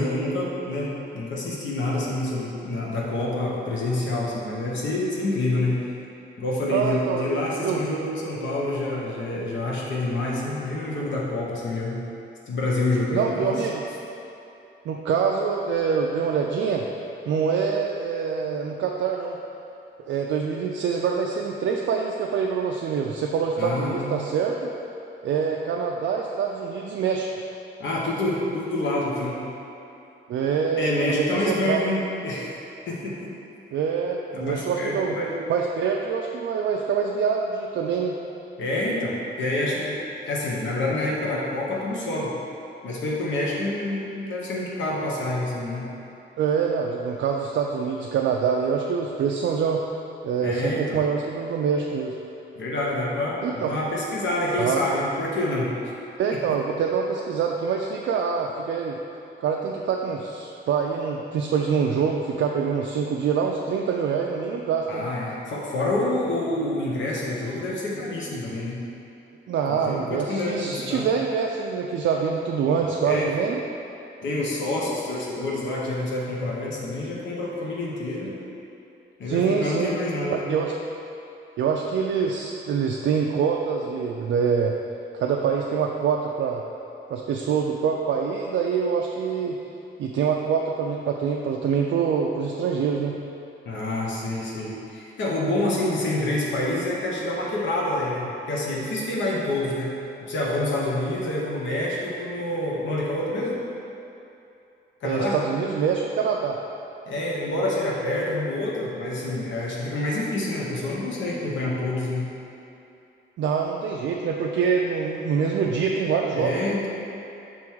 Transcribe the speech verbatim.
Né? Nunca assisti nada assim sobre, na, da Copa presencial, assim, mas deve ser, ser incrível, né? Igual eu falei, Ah, de, de lá assistir um eu, jogo do São Paulo já, já, já acho que é demais, né? Nem um jogo da Copa, assim mesmo. Esse Brasil jogando, não, meu amigo, nossa. no caso, é, eu dei uma olhadinha, não é, é no Catar, não. É dois mil e vinte e seis, agora vai ser em três países que eu falei para você mesmo. Você falou Estados Unidos, tá Ah, certo? É Canadá, Estados Unidos e México. ah, tudo, tudo do lado aqui. É, É, México tá mais esse perto, vai, né? é, Tá mais só que perto, não, vai. mais perto, eu acho que vai, vai ficar mais viável de ir também. É, então. E aí acho que, é assim, na verdade na época da Copa tudo sobe. Mas foi pro México não deve ser muito caro a passagem, assim, né? É, no caso dos Estados Unidos e Canadá, eu acho que os preços são, já, é, são um É, pouco então. maiores que o do México mesmo. Verdade, dá pra dar Então, uma pesquisada, quem sabe, ah, né? Por que não? é, então, eu vou até dar uma pesquisada aqui, mas fica, ah, fica aí. O cara tem que estar com uns, pra ir, num- principalmente num jogo, ficar pegando uns cinco dias lá, uns trinta mil reais no mínimo gasta, hein? Ah, é. Fo- Fora o, o, o ingresso do jogo deve ser caríssimo também, né? Não sei Não, quanto que deve se, se tiver custar. ingresso ainda que já vende tudo antes, claro que É, vem. tem os sócios, torcedores lá que já quiser comprar antes também, já compra a família inteira. Aí vai Sim, comprando, não tem mais sim. nada. Eu acho, eu acho que eles, eles têm cotas, de, né, cada país tem uma cota para as pessoas do próprio país, daí eu acho que. E tem uma cota também, pra, ter- pra- também para os estrangeiros, né? Ah, sim, sim. É, o bom assim de ser em três países é que acho que dá uma quebrada aí, né? Porque assim, é difícil pegar em todos, né? Você vai nos Estados Unidos, aí pro México, pro. Onde que é o outro mesmo? É, Estados Canadá? Unidos, México e Canadá. É, embora seja perto um do outro, mas assim, acho que fica mais difícil, né? A pessoa não consegue acompanhar todos, né? Não, não tem jeito, né? Porque no, no mesmo dia tem vários jogos, É, né? então.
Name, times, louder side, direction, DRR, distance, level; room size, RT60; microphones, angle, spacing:
voice 1, 0.0-5.9 6.4-12.0 12.5-13.6 23.6-24.3 27.8-29.4 30.8-32.6 32.9-33.3 34.3-35.3 38.6-42.3 42.8-45.9 50.4-51.0 52.6-55.7 64.9-68.8 69.7-71.1 73.0-73.3 74.2-78.3 79.2-80.5 93.6-99.9 100.2-103.6 105.0-105.4 107.1-112.3 116.3-116.9, left 1 dB, 70° left, -4 dB, 1.1 m, -27 dB
voice 2, 6.7-7.8 13.1-13.8 14.9-16.9 17.3-19.4 20.0-24.7 25.2-27.3 30.3-32.0 33.7-35.2 35.5-38.1 46.4-49.8 50.2-52.1 53.4-53.7 54.6-54.8 56.2-59.0 59.4-65.1 69.5-73.6 79.3-79.9 80.5-80.7 81.6-84.7 85.2-86.6 87.1-89.6 90.0-93.2 105.0-106.6 113.4-116.7, right 6 dB, 70° right, 0 dB, 0.4 m, -25 dB
6.1 x 3.6 x 4.6 m, 2.8 s
wide cardioid pair, 180°, 20 cm